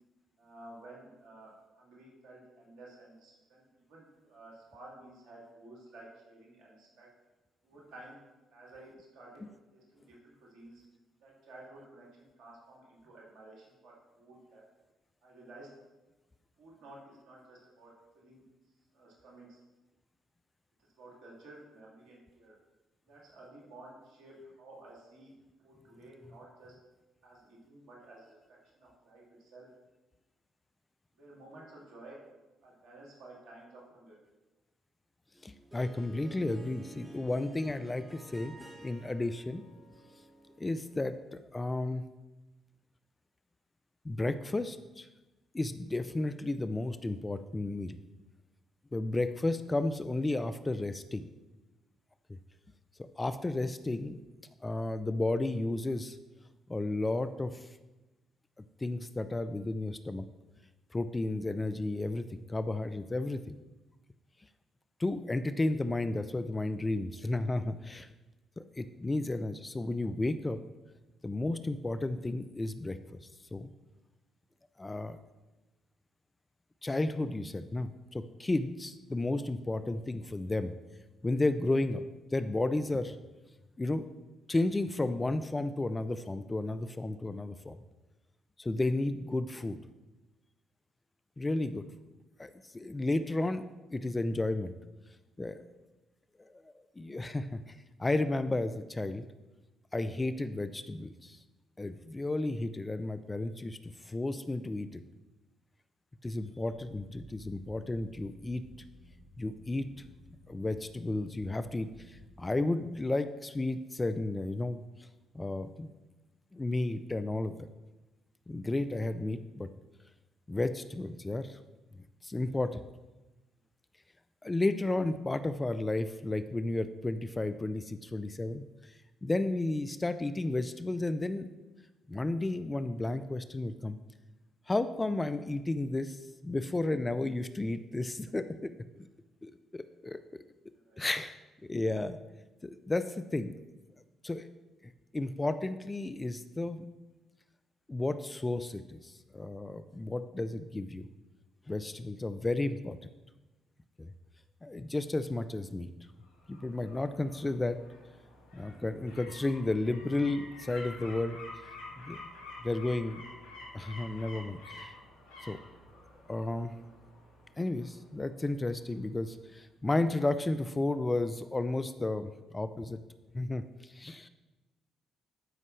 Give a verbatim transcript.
uh, when uh, Hungary felt endless and disciplined. Even uh, small meals had rules like sharing and respect. Over time, as I started tasting different cuisines, that childhood connection transformed into admiration for food depth. I realized food not is not just about filling uh, stomachs; it is about culture, memory, and care. That's early bond shaped how I see food today, not just as eating, but as a reflection of life itself, where moments of joy are balanced by times of hunger. I completely agree. See, one thing I'd like to say in addition is that um, breakfast is definitely the most important meal. But breakfast comes only after resting. Okay. So after resting, uh, the body uses a lot of things that are within your stomach, proteins, energy, everything, carbohydrates, everything, to entertain the mind. That's why the mind dreams. So it needs energy. So when you wake up, the most important thing is breakfast. So childhood, you said, no? So kids, the most important thing for them when they're growing up, their bodies are, you know, changing from one form to another form to another form to another form. So they need good food, really good food. I- Later on, it is enjoyment. Uh, I remember as a child, I hated vegetables. I really hated, and my parents used to force me to eat it. It is important. It is important. You eat. You eat vegetables. You have to eat. I would like sweets and uh, you know uh, meat and all of that. Great, I had meat, but vegetables, yeah, it's important. Later on part of our life, like when we are twenty-five, twenty-six, twenty-seven, then we start eating vegetables, and then one day one blank question will come: how come I'm eating this before I never used to eat this? Yeah, th- that's the thing. So importantly is the what source it is, uh, what does it give you. Vegetables are very important, okay? Uh, just as much as meat. People might not consider that, uh, con- considering the liberal side of the world, they're going, never mind. So, um, anyways, that's interesting because my introduction to food was almost the opposite.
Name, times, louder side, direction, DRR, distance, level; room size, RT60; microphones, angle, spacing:
voice 1, 0.4-7.1 7.6-8.2 8.5-9.5 9.7-10.8 11.2-14.7 15.2-15.7 16.6-18.4 18.9-19.6 20.8-22.6 23.1-25.3 25.6-26.7 27.2-29.7 31.1-32.2 32.6-34.2 140.7-141.0, right 2 dB, 70° right, -3 dB, 2.6 m, -53 dB
Harp, 35.3-41.1, right 1 dB, 15° right, 2.1 m, -53 dB
voice 2, 35.4-39.6 40.6-42.0 44.0-45.1 45.5-48.0 48.9-51.3 53.2-54.2 54.6-56.2 56.7-57.7 58.8-60.3 60.9-63.6 65.0-68.1 68.6-70.6 71.2-73.2 73.5-73.7 74.8-75.2 76.8-80.7 81.2-82.0 82.3-83.2 83.8-84.1 84.5-87.8 88.6-89.8 91.4-91.9 92.4-93.6 93.9-94.7 95.4-95.6 96.4-96.5 97.0-97.6 98.0-99.2 99.9-101.4 101.8-103.8 104.1-105.0 106.2-108.6 109.4-109.9 110.5-114.8 115.3-115.9 116.5-117.5 118.5-119.7 120.5-121.6 121.9-122.8 124.4-128.7 129.2-131.5 132.1-134.0 134.7-136.2 136.4-138.7 139.4-140.2 141.0-141.3 141.6-142.2 142.6-143.5 144.2-144.5 145.1-146.8 147.9-151.1 151.7-153.0 154.0-154.1 154.6-155.9 156.5-157.8 158.5-161.4 162.0-162.2 162.6-163.2 163.7-164.9 165.4-165.6 166.3-166.7 167.6-173.0 173.3-174.3, left 2 dB, 25° left, 12 dB, 0.5 m, -33 dB
sound 1, 106.7-112.3, equal, 50° left, 2.5 m, -56 dB
sound 2, 156.2-169.0 169.4-169.5, left 2 dB, 85° left, 2.0 m, -50 dB
12.5 x 5.4 x 3.3 m, 1.1 s
hypercardioid pair, 55°, 0 cm